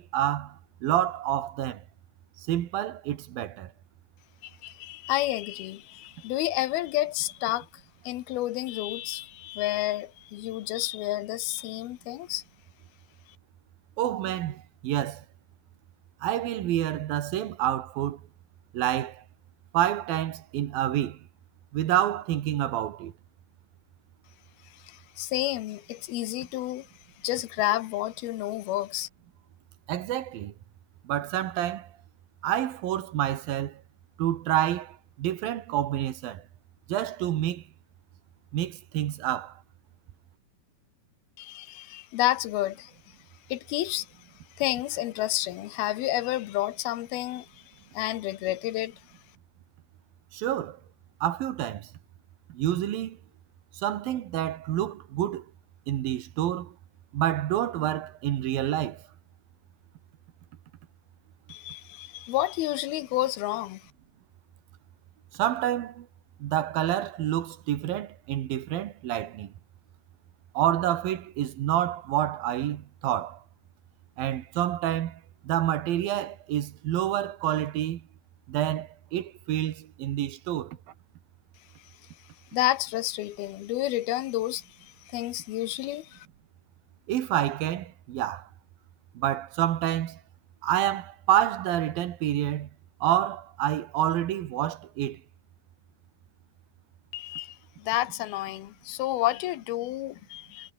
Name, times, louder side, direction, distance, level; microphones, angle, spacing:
voice 1, 0.0-1.8 2.4-3.7 14.0-15.2 16.2-18.2 18.7-19.2 19.7-21.3 21.7-23.1 29.9-30.5 31.0-31.9 32.4-33.8 34.2-36.5 36.9-37.6 38.5-39.6 50.3-50.8 51.2-51.9 52.5-53.2 53.7-55.5 55.9-56.8 57.1-59.0 65.3-66.1 66.4-69.5 70.5-73.4 74.2-78.1 78.5-80.8 87.1-88.5 89.1-90.2 90.6-92.7 93.0-95.2, right 12 dB, 75° right, 3.2 m, -28 dB
voice 2, 4.4-7.7 8.0-12.4 24.8-26.9 27.2-29.1 41.4-42.9 43.5-44.1 44.6-47.5 47.9-49.0 61.5-63.8 82.5-84.6 85.1-86.3 97.1-100.7, left 15 dB, 85° left, 3.0 m, -30 dB
omnidirectional pair, 4.3 m